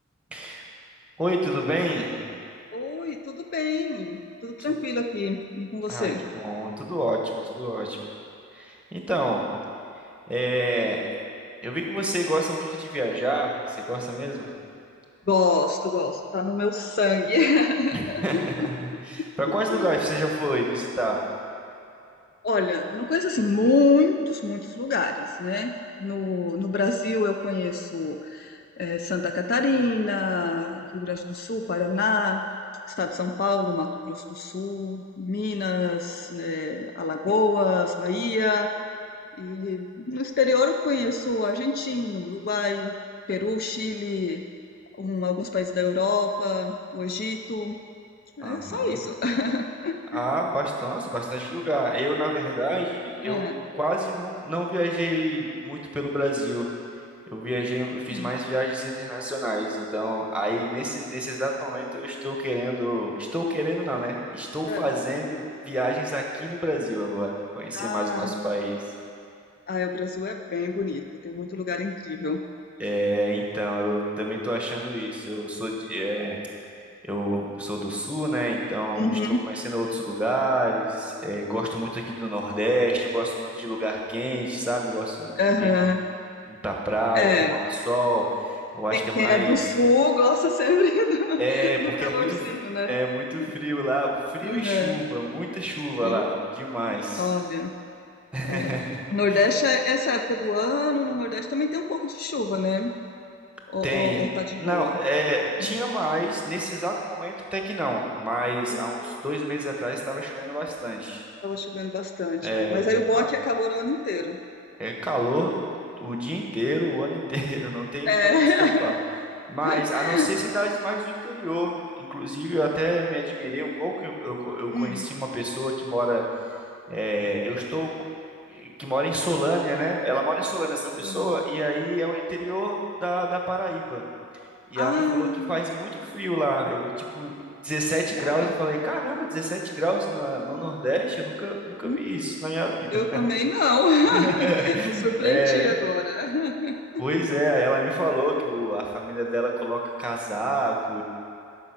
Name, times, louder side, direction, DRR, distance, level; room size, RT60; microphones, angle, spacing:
voice 1, 0.3-0.6 1.2-2.2 5.9-8.0 8.5-9.4 10.3-11.0 11.6-14.5 17.9-21.2 48.4-49.0 50.1-53.4 53.7-56.7 57.3-68.8 72.8-76.4 77.0-85.7 86.4-89.6 91.4-92.4 92.9-97.3 98.3-99.4 103.8-104.2 104.6-111.2 112.4-112.8 113.1-113.3 114.8-118.9 119.5-126.2 126.9-128.0 128.5-134.0 134.7-137.3 137.6-143.3 144.1-145.7 147.0-151.0, right 1 dB, 5° right, -1 dB, 1.1 m, -28 dB
voice 2, 2.7-6.2 15.3-18.7 19.7-19.9 22.4-25.7 26.0-32.4 32.9-38.7 39.4-42.9 43.3-44.4 45.0-47.8 48.4-50.3 53.2-53.5 58.1-58.3 64.7-64.9 67.7-68.3 69.7-72.4 78.9-79.4 85.4-86.0 87.1-87.5 88.9-93.0 94.4-95.0 96.0-96.3 97.2-97.7 98.5-98.8 99.1-102.9 103.7-105.0 105.7-105.8 108.7-109.1 111.4-114.4 118.1-118.9 119.6-120.3 124.7-125.0 131.0-131.3 134.8-135.6 138.2-138.5 141.8-142.4 142.9-144.8 145.0-147.5, left 3 dB, 50° left, 5 dB, 0.5 m, -25 dB
12.5 x 5.6 x 5.9 m, 2.6 s
head